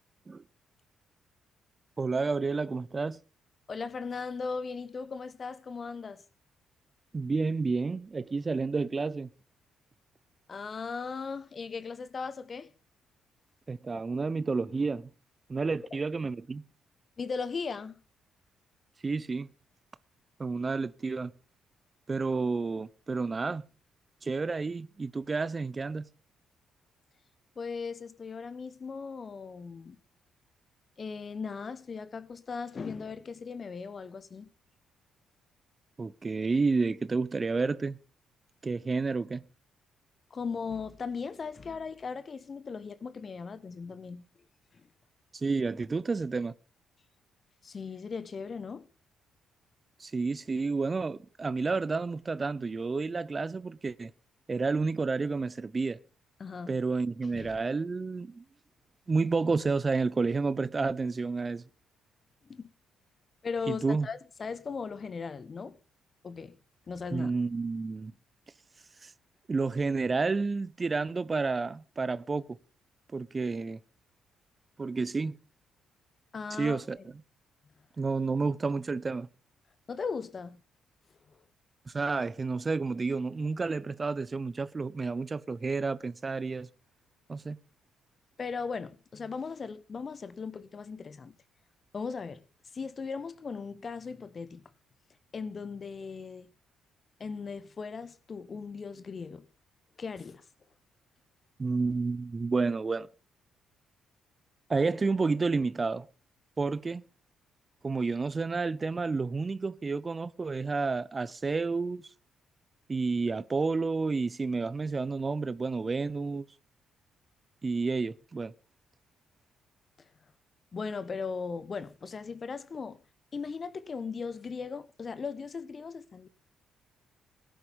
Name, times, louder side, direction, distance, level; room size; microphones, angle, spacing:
voice 1, 2.0-3.2 7.1-9.3 13.7-15.1 15.5-16.6 19.0-19.5 20.4-21.3 22.1-23.6 24.2-26.0 36.0-38.0 38.6-39.4 45.3-46.5 50.0-54.1 54.5-56.0 56.7-58.4 59.1-61.6 63.7-64.1 67.1-68.1 69.0-69.1 69.5-72.5 73.1-73.8 74.8-75.3 76.6-77.0 78.0-79.3 81.9-86.7 87.3-87.6 101.6-103.1 104.7-106.1 106.6-107.0 107.8-112.0 112.9-116.5 117.6-118.5, right 4 dB, 35° right, 0.8 m, -30 dB
voice 2, 3.7-6.2 10.5-12.7 15.9-16.0 17.2-18.0 27.6-30.0 31.0-34.5 40.3-44.2 44.7-44.9 47.6-48.9 56.4-56.7 57.3-57.5 62.4-62.7 63.4-65.8 66.2-66.6 66.9-67.3 76.3-76.8 79.9-80.6 81.3-81.4 88.4-91.4 91.9-92.4 92.7-94.6 95.3-96.5 97.2-99.5 100.0-100.4 120.7-123.0 123.3-126.3, left 5 dB, 45° left, 1.3 m, -38 dB
17.0 x 10.5 x 5.3 m
hypercardioid pair, 45°, 0 cm